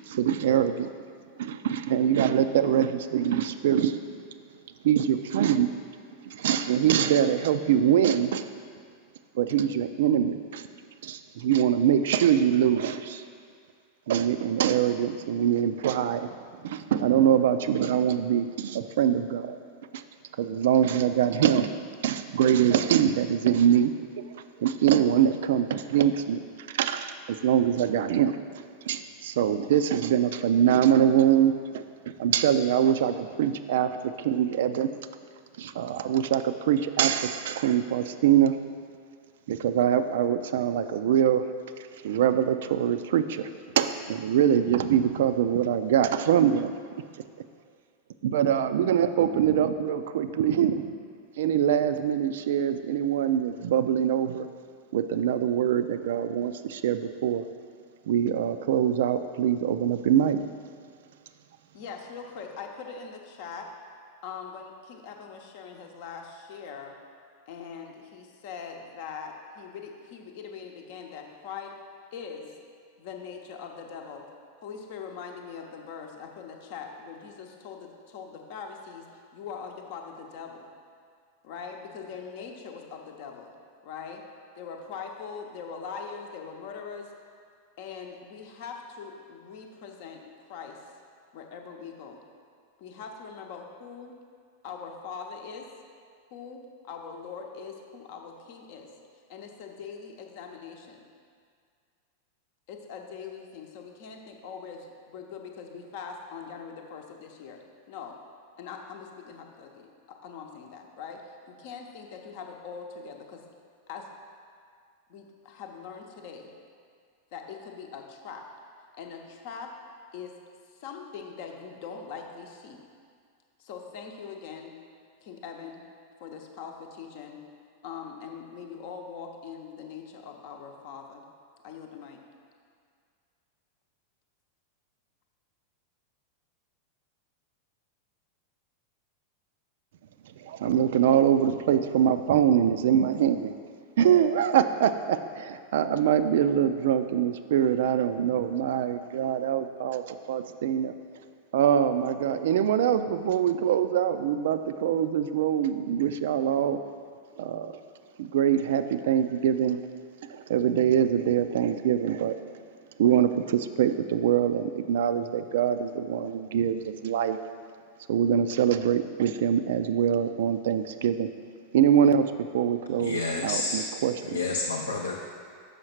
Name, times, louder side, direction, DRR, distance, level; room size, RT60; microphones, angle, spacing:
voice 1, 0.1-0.9 1.4-4.0 4.8-5.7 6.3-8.5 9.3-10.6 11.0-13.2 14.1-19.6 19.9-20.0 20.4-21.7 22.0-24.0 24.6-26.4 26.7-31.8 32.2-34.9 35.6-38.5 39.5-41.5 42.0-43.5 43.8-46.7 48.2-50.8 51.4-54.5 54.9-57.4 58.1-60.4 140.4-143.5 144.0-150.9 151.5-156.8 157.4-157.8 158.2-159.8 160.3-162.4 163.0-167.4 168.1-171.3 171.7-172.3 172.5-174.4, right 9 dB, 60° right, 11 dB, 0.3 m, -24 dB
voice 2, 61.7-63.7 64.2-66.9 67.5-71.7 72.1-72.5 73.0-74.2 74.6-80.7 81.4-83.5 83.8-84.2 84.5-87.1 87.8-90.8 91.3-92.2 92.8-94.1 94.6-95.7 96.3-98.9 99.3-101.0 102.7-107.6 107.9-108.2 108.6-113.4 113.9-114.1 115.1-116.5 117.3-118.4 119.0-119.7 120.1-120.3 120.7-122.8 123.6-124.7 125.2-125.8 126.2-127.4 127.8-131.2 131.6-132.2, left 6 dB, 50° left, 3 dB, 0.7 m, -42 dB
voice 3, 173.0-173.9 174.2-175.3, left 3 dB, 75° left, 1 dB, 0.4 m, -30 dB
6.6 x 5.5 x 4.5 m, 2.2 s
figure-of-eight pair, 90°, 0 cm